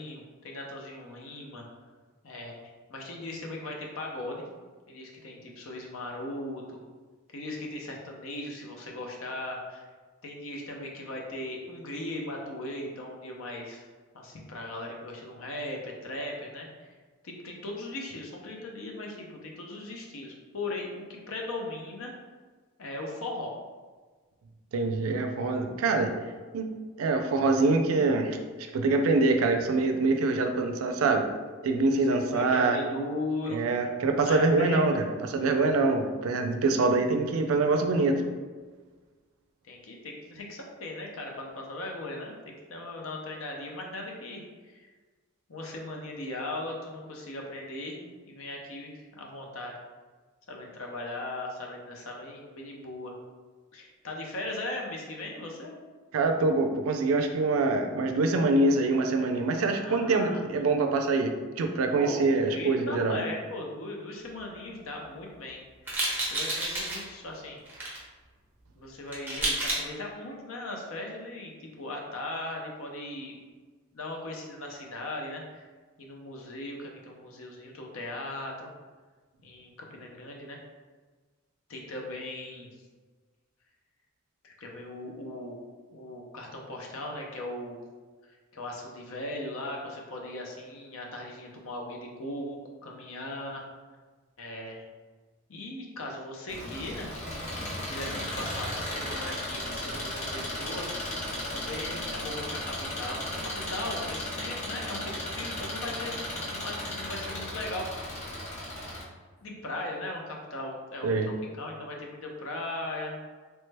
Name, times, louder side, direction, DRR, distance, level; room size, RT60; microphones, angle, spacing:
voice 1, 0.0-1.7 2.2-4.5 4.9-6.8 7.3-9.9 10.2-13.8 14.1-16.9 17.2-22.1 22.8-23.6 32.2-33.9 34.2-34.8 39.6-44.9 45.5-48.0 48.2-49.7 50.5-53.2 53.7-55.7 59.5-60.4 61.9-62.2 62.5-65.6 66.2-67.6 68.8-73.4 73.9-75.7 76.0-78.7 79.4-80.6 81.7-82.7 84.4-85.6 85.9-87.8 88.2-93.7 94.4-94.9 95.5-97.1 97.7-101.1 101.5-107.9 109.4-113.2, left 1 dB, 75° left, 0 dB, 0.6 m, -38 dB
voice 2, 24.7-26.1 26.5-26.7 27.0-28.4 28.7-31.3 31.6-32.8 33.5-38.2 56.1-63.2 111.0-111.3, right 3 dB, 80° right, 5 dB, 0.4 m, -25 dB
sound 1, 65.9-67.0 67.7-68.0 69.1-69.8, right 1 dB, 10° right, 0.7 m, -30 dB
Engine, 96.5-109.0, left 1 dB, 30° left, 0.5 m, -35 dB
3.1 x 2.1 x 3.2 m, 1.4 s
head